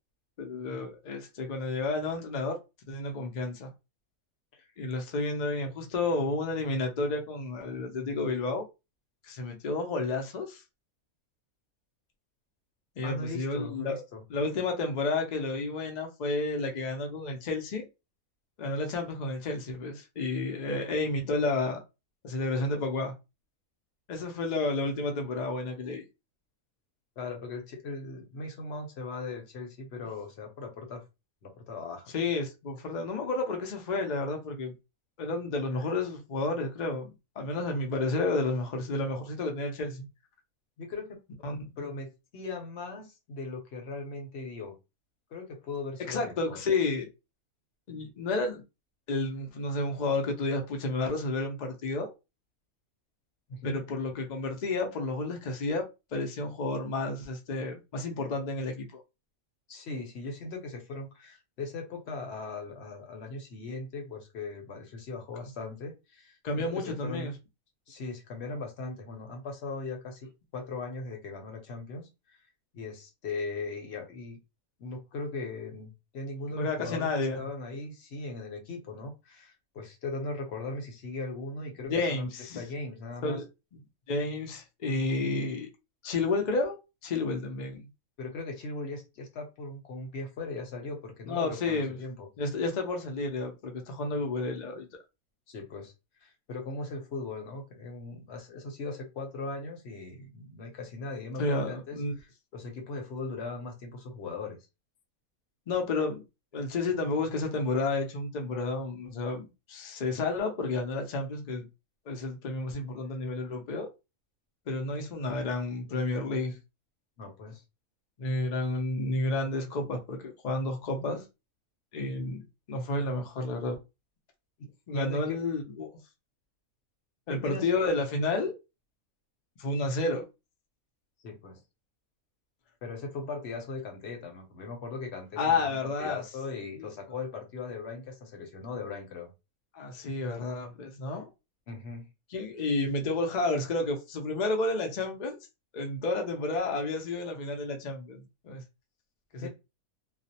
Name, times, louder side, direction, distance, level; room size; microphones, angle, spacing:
voice 1, 0.4-2.6 2.9-3.7 4.8-8.7 9.2-10.6 13.0-14.0 14.3-17.9 18.6-21.8 22.2-23.1 24.1-26.1 32.1-34.7 35.2-40.1 41.4-41.9 46.1-47.1 47.9-48.6 49.1-52.1 53.6-55.8 56.1-59.0 66.4-67.3 76.5-77.4 81.9-82.6 83.2-83.4 84.1-85.7 86.0-87.8 91.2-92.0 92.4-94.9 101.4-102.1 105.7-106.2 106.5-111.7 112.1-113.9 114.7-116.6 118.2-121.2 121.9-123.8 124.9-125.9 127.3-128.5 129.6-130.3 135.4-136.2 136.8-136.9 139.7-141.3 142.3-145.4 145.7-148.6 149.3-149.5, left 3 dB, 80° left, 0.4 m, -31 dB
voice 2, 13.0-14.2 27.2-31.0 31.4-32.1 40.8-41.2 41.8-44.7 45.3-46.6 53.5-53.8 59.7-67.3 67.9-72.4 72.7-74.4 74.8-82.3 82.6-83.4 88.2-92.3 95.5-95.9 96.2-104.6 117.2-117.6 124.6-125.4 127.3-127.8 131.2-131.6 132.8-139.3 141.7-142.1 149.4-149.5, left 3 dB, 60° left, 0.8 m, -39 dB
2.4 x 2.0 x 2.7 m
omnidirectional pair, 1.5 m